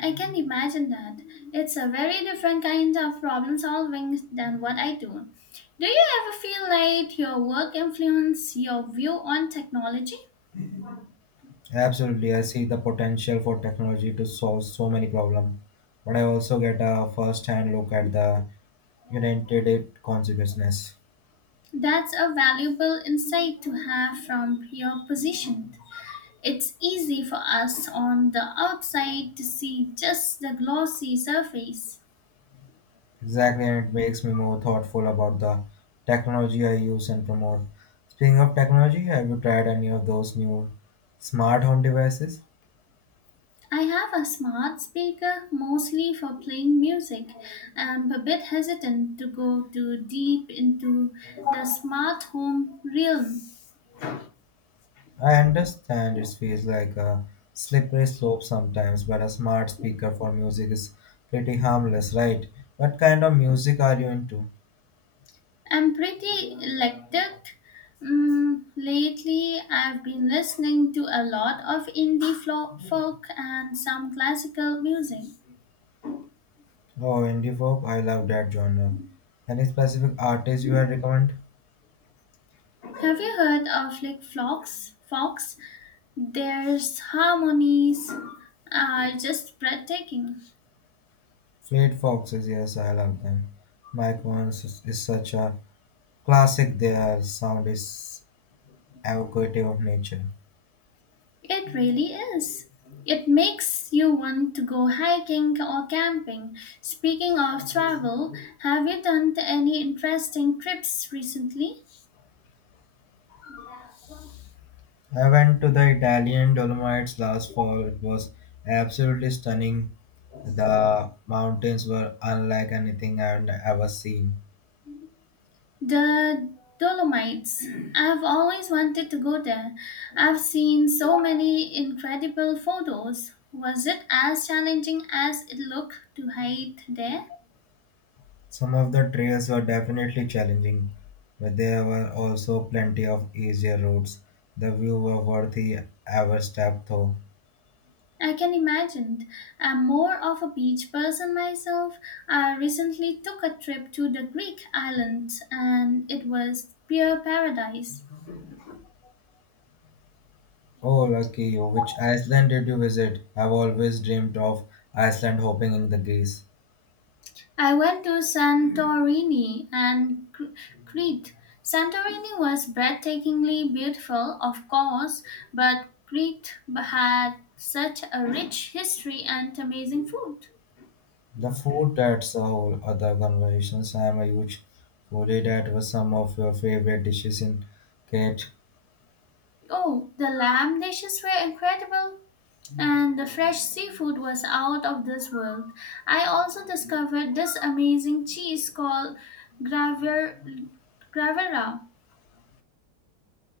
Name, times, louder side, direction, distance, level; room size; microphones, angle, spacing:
voice 1, 0.0-5.2 5.5-10.2 10.5-11.1 18.0-18.1 19.1-19.2 21.7-31.8 43.7-53.5 53.9-54.3 56.1-56.3 65.7-75.3 76.0-76.3 78.2-78.3 78.9-79.1 80.6-80.8 82.8-90.4 93.8-93.9 101.5-111.8 113.4-114.3 117.5-117.7 120.3-120.8 124.9-125.1 125.8-126.5 126.8-137.3 148.2-156.6 156.9-158.4 161.7-162.0 167.4-171.3 171.7-180.4 180.8-180.9 181.4-181.8 189.7-192.2 192.7-200.7 201.1-201.8, left 6 dB, 50° left, 0.7 m, -26 dB
voice 2, 11.7-15.6 16.1-18.4 19.1-20.9 33.2-35.6 36.1-37.6 38.2-40.7 41.2-42.4 55.2-57.2 57.6-62.5 62.8-64.5 77.0-79.0 79.5-81.4 91.7-93.4 93.9-95.6 96.3-98.2 99.0-100.3 115.1-118.3 118.6-119.9 120.4-124.4 138.6-140.9 141.4-144.2 144.6-147.2 158.3-158.8 160.8-164.6 164.9-166.4 181.3-184.6 185.1-187.6 188.1-188.5, left 7 dB, 75° left, 1.1 m, -23 dB
4.1 x 3.4 x 3.6 m
omnidirectional pair, 1.8 m